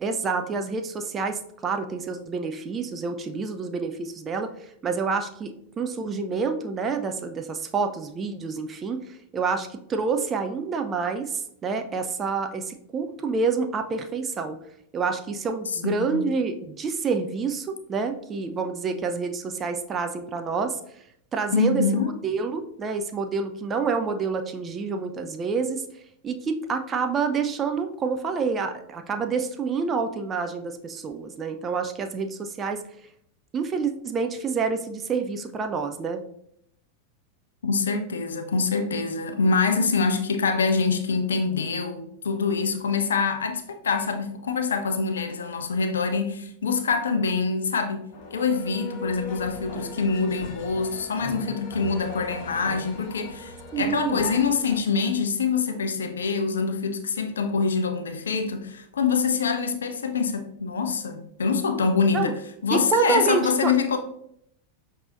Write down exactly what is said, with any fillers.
Exato, e as redes sociais, claro, tem seus benefícios, eu utilizo dos benefícios dela, mas eu acho que com o surgimento, né, dessa- dessas fotos, vídeos, enfim, eu acho que trouxe ainda mais, né, essa, esse culto mesmo à perfeição. Eu acho que isso é um Sim. grande desserviço, né, que vamos dizer que as redes sociais trazem para nós, trazendo esse Uhum. modelo, né, esse modelo que não é um modelo atingível muitas vezes, e que acaba deixando, como eu falei, a- acaba destruindo a autoimagem das pessoas, né? Então, acho que as redes sociais, infelizmente, fizeram esse desserviço para nós, né? Com certeza, com certeza. Mas, assim, eu acho que cabe a gente que entendeu tudo isso começar a despertar, sabe? Conversar com as mulheres ao nosso redor e buscar também, sabe? Eu evito, por exemplo, usar filtros que mudem o rosto, só mais um filtro que muda a cor da imagem, porque é aquela coisa, Sim, inocentemente, sem você perceber, usando filtros que sempre estão corrigindo algum defeito, quando você se olha no espelho, você pensa, nossa, eu não sou tão bonita. não. E Você quando é, só alguém que te, você co- ficou.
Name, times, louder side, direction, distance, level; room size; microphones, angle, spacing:
voice 1, 0.0-4.5 4.8-14.6 14.9-20.8 21.3-21.9 22.2-25.8 26.2-32.8 33.5-36.2 53.7-54.3 62.1-62.3 62.7-63.7, right 5 dB, 25° right, 0.3 m, -28 dB
voice 2, 15.7-16.2 21.5-22.2 37.6-48.1 48.3-62.4 62.6-64.0, left 5 dB, 70° left, 0.4 m, -25 dB
sound 1, 48.1-54.8, left 2 dB, 45° left, 0.8 m, -39 dB
6.0 x 2.7 x 2.5 m
figure-of-eight pair, 90°, 0 cm